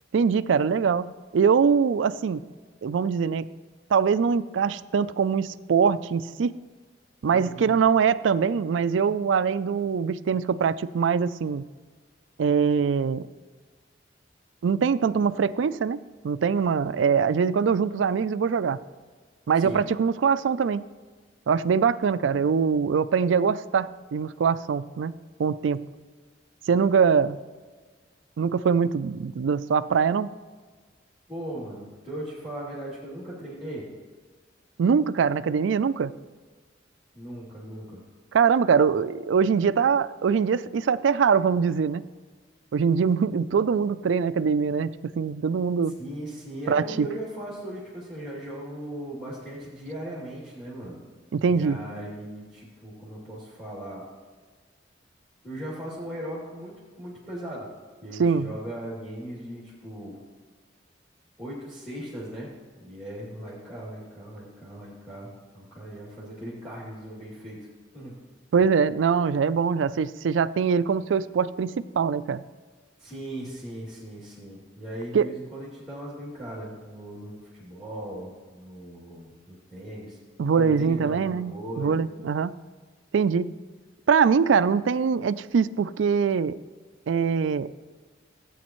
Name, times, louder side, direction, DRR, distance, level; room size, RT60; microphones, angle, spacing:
voice 1, 0.1-2.4 2.8-3.5 3.9-6.5 7.2-11.6 12.4-13.3 14.6-18.8 19.5-20.8 21.5-25.1 25.4-25.8 26.7-27.4 28.4-30.3 34.8-36.1 38.3-42.1 42.7-45.9 46.7-47.1 51.3-51.8 58.2-58.5 68.5-72.4 75.1-75.3 80.4-82.5 83.1-83.6 84.1-86.6 87.1-87.7, right 6 dB, 85° right, 16 dB, 0.4 m, -23 dB
voice 2, 7.3-7.7 19.5-19.8 31.3-33.9 37.1-38.0 46.0-51.0 51.4-54.0 55.4-57.7 58.0-60.2 61.4-65.3 65.5-67.7 67.9-68.2 73.0-80.2 80.5-82.0, right 1 dB, ahead, -8 dB, 2.7 m, -38 dB
16.0 x 8.5 x 3.1 m, 1.5 s
head